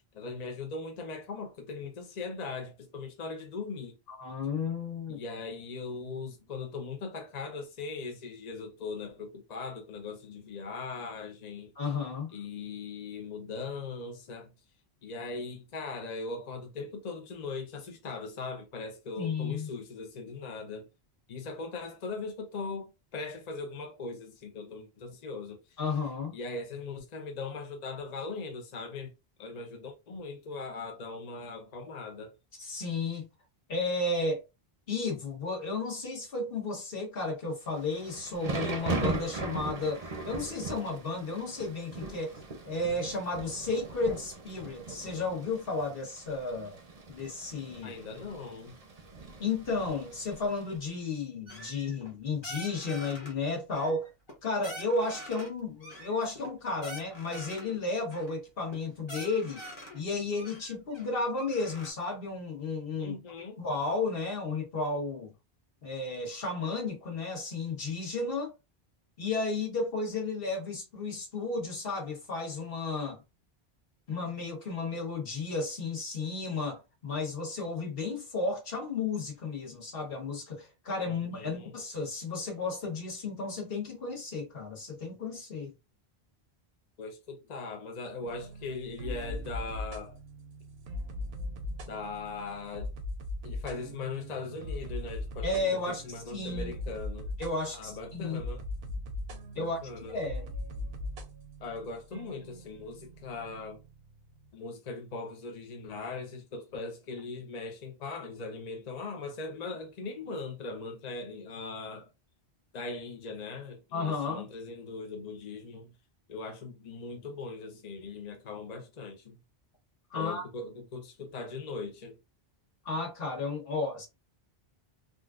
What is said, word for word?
Elas me ajudam muito a me acalmar, porque eu tenho muita ansiedade, principalmente na hora de dormir. Ah, E aí, eu, quando eu tô muito atacado, assim, esses dias eu tô, né, preocupado com o negócio de viagem aham. e mudança. E aí, cara, eu acordo o tempo todo de noite assustado, sabe? Parece que eu tomo uns Sim. sustos, assim, do nada. E isso acontece toda vez que eu tô prestes a fazer alguma coisa, assim, que eu tô muito ansioso. Aham. E aí, essas músicas me dão uma ajudada valendo, sabe? Elas me ajudam muito a, a dar uma acalmada. Sim. É, Ivo, vo- eu não sei se foi com você, cara, que eu falei sobre uma banda chamada. Eu não sei se é uma banda, eu não sei bem o que que é. É chamado Sacred Spirit. Você já ouviu falar dessa, desse. Ainda não. Então, você falando de, de indígena, né, tal, cara, eu acho que é um, eu acho que é um cara, né? Mas ele leva o equipamento dele e aí ele tipo grava mesmo, sabe? Um, um, um Uhum. ritual, né? Um ritual é, xamânico, né? Assim, indígena. E aí depois ele leva isso pro estúdio, sabe? Faz uma uma meio que uma melodia assim em cima, mas você ouve bem forte a música mesmo, sabe? A música, cara, é, mu- é- Uhum. nossa, se você gosta disso, então você tem que conhecer, cara, você tem que conhecer. Vou escutar, mas a- eu acho que ele, ele é da, da. Ele faz isso mais nos Estados Unidos, né? Tipo, acho que ele É, eu canta acho isso que mais sim, norte-americano. eu acho Ah, que sim, bacana, eu acho que bacana. é. Ah, eu gosto muito, assim, música, música de povos originários, esses cantos parece que eles mexem com a, eles alimentam, ah, mas é mas é que nem mantra, mantra é, ah, da Índia, né? Os Aham. mantras hindus do budismo, eu acho muito bons, assim, eles me acalmam bastante. Então eu, Ah, eu, eu curto escutar de noite. ah, cara, é um, ó,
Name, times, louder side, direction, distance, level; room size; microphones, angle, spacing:
voice 1, 0.1-4.0 5.1-11.7 12.3-14.5 15.0-20.9 21.3-25.8 26.3-29.1 29.4-32.3 47.8-48.8 63.0-63.6 81.1-81.7 87.0-90.2 91.9-92.9 93.4-97.3 97.7-98.6 99.6-100.2 101.6-103.8 104.5-112.1 112.7-115.9 116.3-119.4 120.1-122.2, left 4 dB, 50° left, 0.6 m, -40 dB
voice 2, 4.1-5.2 11.8-12.3 19.2-19.7 25.8-26.4 32.6-33.3 33.7-34.4 34.9-46.8 47.1-47.9 49.4-54.1 54.4-59.6 59.9-63.2 63.6-65.3 65.8-68.5 69.2-73.2 74.1-85.7 95.4-96.7 97.4-98.4 99.5-99.8 100.1-100.5 113.9-114.5 120.1-120.4 122.8-124.0, left 3 dB, 65° left, 1.4 m, -33 dB
Thunder / Rain, 37.7-50.8, right 3 dB, 40° right, 0.7 m, -39 dB
sound 1, 51.5-52.1 52.4-53.3 53.7-54.3 54.6-55.5 55.8-57.7 58.1-58.3 58.7-58.8 59.0-60.0 60.3-61.9, equal, 25° left, 1.1 m, -45 dB
sound 2, 88.2-104.5, left 1 dB, 75° right, 1.0 m, -40 dB
3.8 x 2.3 x 2.4 m
omnidirectional pair, 1.1 m